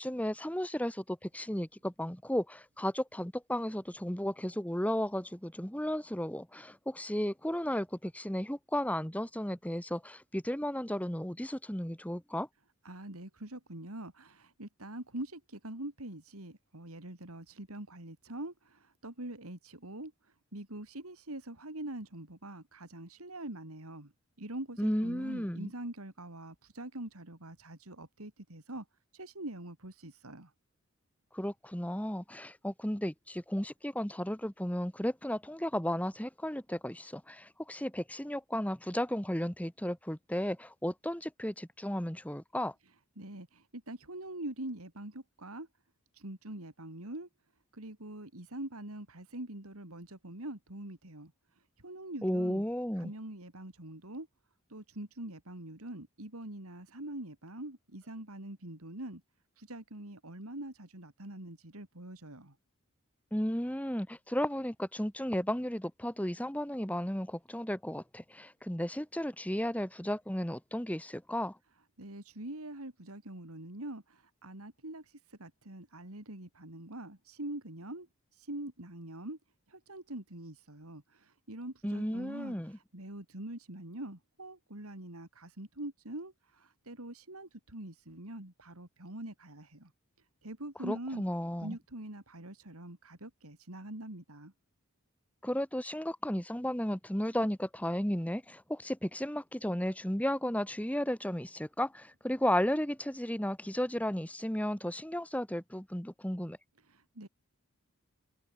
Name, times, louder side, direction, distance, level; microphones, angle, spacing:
voice 1, 0.0-12.5 24.8-25.7 31.3-42.7 52.2-53.1 63.3-71.5 81.8-82.8 90.8-91.7 95.4-106.6, equal, 5° left, 1.6 m, -34 dB
voice 2, 12.9-20.1 20.5-24.1 24.4-28.9 29.1-30.5 43.2-45.7 46.2-47.3 47.7-51.3 51.8-52.6 53.0-54.3 54.7-59.2 59.6-62.6 72.0-75.0 75.4-78.1 78.5-79.4 79.7-82.6 82.9-89.9 90.4-91.2 91.6-94.5 106.9-107.3, right 1 dB, 85° right, 3.8 m, -44 dB
head